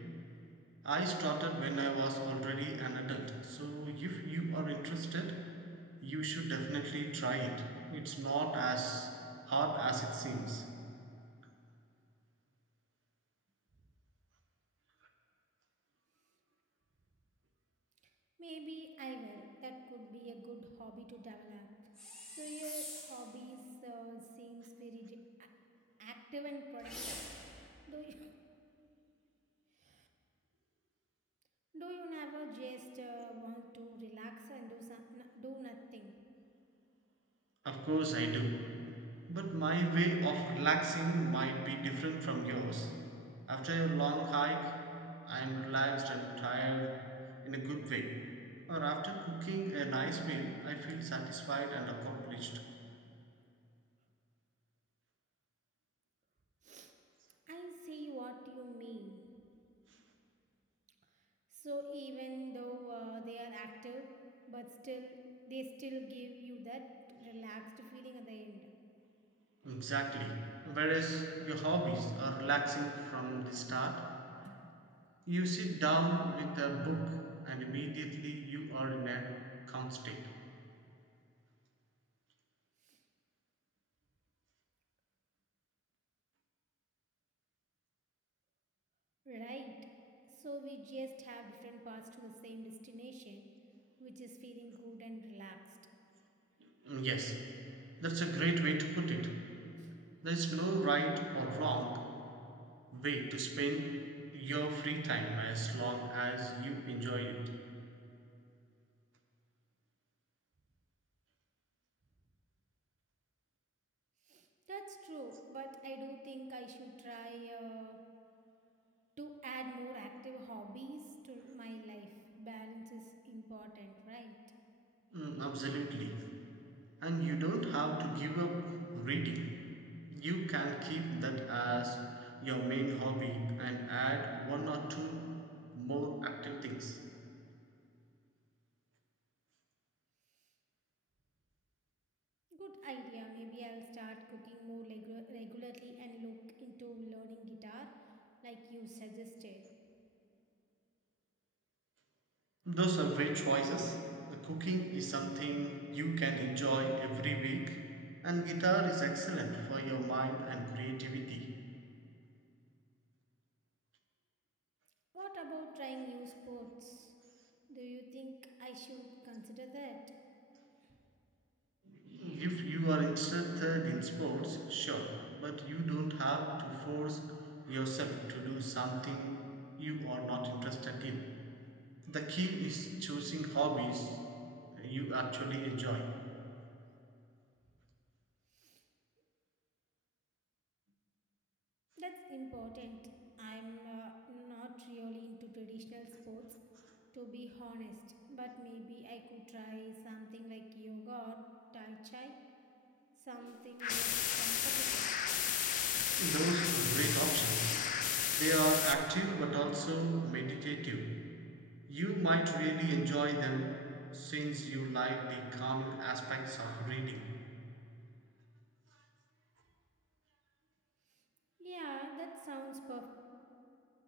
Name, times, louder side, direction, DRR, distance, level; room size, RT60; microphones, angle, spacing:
voice 1, 0.8-5.5 6.0-9.1 9.5-10.7 37.6-38.7 39.3-43.0 43.5-44.9 45.3-47.0 47.4-48.2 48.7-52.6 69.6-74.2 75.3-79.3 79.7-80.3 96.6-97.4 98.0-99.4 100.2-102.1 102.9-104.0 104.3-107.5 125.1-126.3 127.0-129.6 130.1-135.5 135.7-137.0 152.7-157.9 158.2-161.5 171.8-179.5 179.8-181.3 182.1-184.2 184.7-186.1 206.2-207.8 208.4-211.3 211.9-213.8 214.1-217.4, right 3 dB, 80° right, 6 dB, 0.7 m, -36 dB
voice 2, 18.4-21.7 22.4-25.2 26.0-27.2 27.9-28.3 29.8-30.1 31.7-36.1 43.4-43.5 56.6-56.9 57.5-59.2 61.5-64.1 64.5-66.9 67.2-68.7 74.4-74.6 82.9-83.0 89.3-89.7 90.4-93.4 94.0-95.6 99.8-99.9 114.3-118.0 119.2-124.4 142.5-147.9 148.4-149.6 165.1-167.1 167.7-170.0 188.6-188.8 192.0-193.0 193.4-196.4 197.1-198.0 198.3-201.4 201.7-202.3 203.2-205.1 208.0-208.4 221.6-223.1, right 2 dB, 40° right, 6 dB, 0.5 m, -47 dB
sound 1, 21.9-23.3 26.8-27.7, left 1 dB, 5° left, 0.9 m, -46 dB
sound 2, 203.8-208.9, left 10 dB, 40° left, 0.4 m, -34 dB
11.0 x 7.3 x 3.9 m, 2.7 s
head